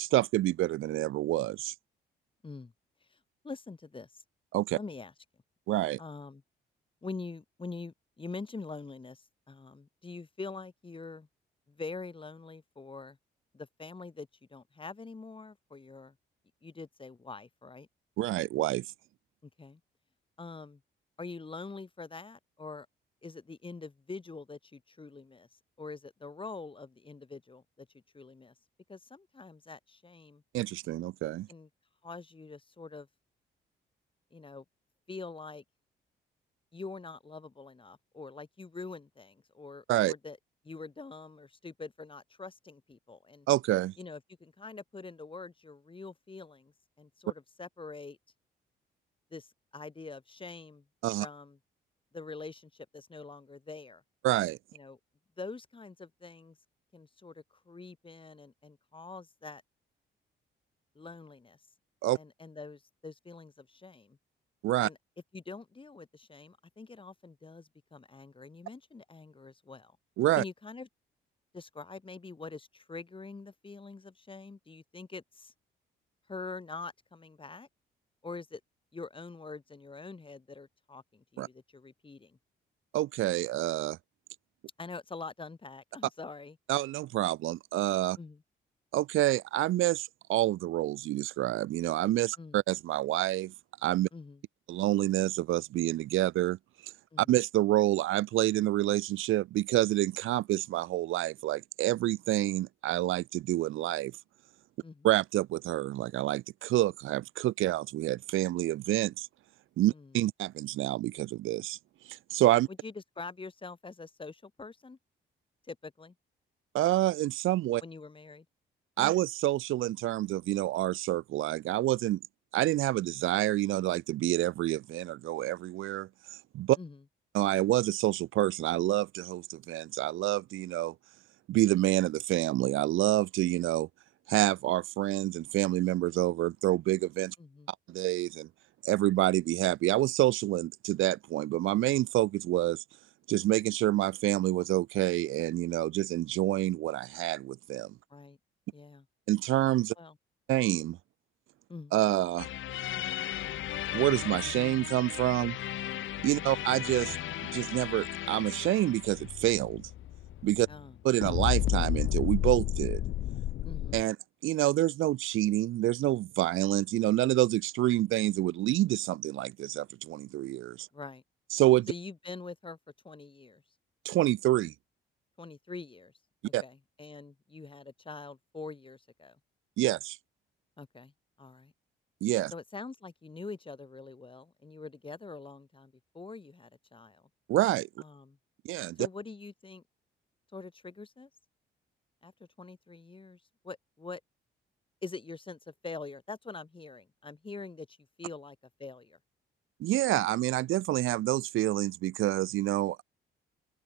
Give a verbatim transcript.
stuff could be better than it ever was. Mm. Listen to this. Okay. Let me ask Right. you. Um, when you when you you mentioned loneliness, um, do you feel like you're very lonely for the family that you don't have anymore? For your y- you did say wife, right? Right. Wife. Okay. Um, are you lonely for that, or is it the individual that you truly miss, or is it the role of the individual that you truly miss? Because sometimes that shame Interesting. Okay. can cause you to sort of, you know, feel like you're not lovable enough, or like you ruined things, or Right. or that you were dumb or stupid for not trusting people. And Okay. you know, if you can kind of put into words your real feelings and sort of separate this idea of shame Uh-huh. from the relationship that's no longer there, Right. you know, those kinds of things can sort of creep in and, and cause that loneliness Oh, and and those those feelings of shame. right. And if you don't deal with the shame, I think it often does become anger. And you mentioned anger as well. Can Right. you kind of describe maybe what is triggering the feelings of shame? Do you think it's her not coming back? Or is it your own words in your own head that are talking to Right. you that you're repeating? Okay. Uh. I know it's a lot to unpack. I'm uh, sorry. Oh, no problem. Uh. Mhm. Okay. I miss all of the roles you described. You know, I miss her Mm, as my wife. I miss mhm, the loneliness of us being together. I mhm, miss the role I played in the relationship because it encompassed my whole life. Like everything I like to do in life mhm, wrapped up with her. Like I like to cook, I have cookouts, we had family events. mm. Nothing happens now because of this. So I'm Would you describe yourself as a social person, typically, uh in some way when you were married? I was social in terms of, you know, our circle. Like I wasn't I didn't have a desire, you know, to like to be at every event or go everywhere. But Mhm, you know, I was a social person. I love to host events. I love to, you know, be the man of the family. I love to, you know, have our friends and family members over, throw big events mhm, for holidays and everybody be happy. I was social in, to that point, but my main focus was just making sure my family was okay and, you know, just enjoying what I had with them. right. Yeah. In terms of Well, shame, mm, uh, where does my shame come from? You know, I just just never I'm ashamed because it failed. Because uh, I put in a lifetime into it. We both did. mhm, And you know, there's no cheating, there's no violence, you know, none of those extreme things that would lead to something like this after twenty-three years. right. So it So you've been with her for twenty years, twenty-three. twenty-three years. Yeah. Okay. And you had a child four years ago. Yes. Okay. All right. Yes. So it sounds like you knew each other really well and you were together a long time before you had a child. Right. Um, Yeah. so de- what do you think sort of triggers this after twenty-three years? What what is it, your sense of failure? That's what I'm hearing. I'm hearing that you feel like a failure. Yeah. I mean, I definitely have those feelings because, you know,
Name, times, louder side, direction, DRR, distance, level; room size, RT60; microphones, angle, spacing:
voice 1, 0.0-1.7 4.5-4.8 5.7-6.0 18.2-18.9 30.5-31.5 39.9-40.1 43.5-43.9 51.0-51.3 54.2-54.6 62.0-62.2 64.6-64.9 70.2-70.4 81.4-81.5 82.9-84.0 86.7-88.2 88.9-93.5 93.8-94.1 94.7-96.6 97.2-104.1 105.0-109.3 109.8-111.8 112.1-112.7 116.7-117.8 119.0-122.2 122.5-126.1 126.5-126.8 127.3-130.9 131.5-133.9 134.3-137.3 137.9-138.5 138.8-142.8 143.3-147.9 149.3-149.9 150.5-151.0 151.9-152.5 153.9-155.6 156.2-157.2 157.4-159.9 160.4-160.7 161.0-163.0 163.9-164.2 164.4-170.9 171.5-171.9 174.1-174.7 176.5-176.6 179.8-180.2 182.2-182.5 187.5-187.9 188.7-189.1 199.8-203.0, right 15 dB, 85° right, 2.0 m, -28 dB
voice 2, 3.4-4.2 4.8-5.1 6.0-6.4 7.0-11.3 11.7-13.2 13.5-16.2 16.6-17.9 19.4-19.8 20.4-20.8 21.2-22.9 23.2-28.5 28.9-30.4 31.5-31.7 32.0-33.1 34.3-34.6 35.1-35.6 36.7-40.4 40.6-43.5 44.0-46.7 47.0-48.2 49.3-50.8 51.2-51.6 52.1-54.0 54.7-55.0 55.4-56.6 56.9-59.6 61.0-61.6 62.2-64.2 64.8-65.0 65.3-70.0 70.4-70.9 71.5-75.5 76.3-77.7 78.2-78.6 78.9-82.4 84.8-86.6 88.2-88.4 92.4-92.6 94.1-94.4 97.1-97.4 104.8-105.1 109.9-110.2 112.7-115.0 115.6-116.1 117.8-118.5 119.0-119.1 126.8-127.0 137.4-137.7 148.1-148.4 148.7-149.1 150.0-150.2 151.7-151.9 156.4-156.7 160.7-161.0 163.6-164.0 170.9-171.2 171.9-172.8 173.0-173.6 175.4-176.1 176.4-179.4 180.8-181.1 181.4-181.7 182.5-187.2 188.0-188.4 189.0-189.8 190.5-191.3 192.2-194.2 195.0-199.2, left 4 dB, 25° left, 3.9 m, -45 dB
sound 1, 152.4-161.0 161.2-164.0, left 13 dB, 75° left, 1.8 m, -33 dB
open air
cardioid pair, 90°, 20 cm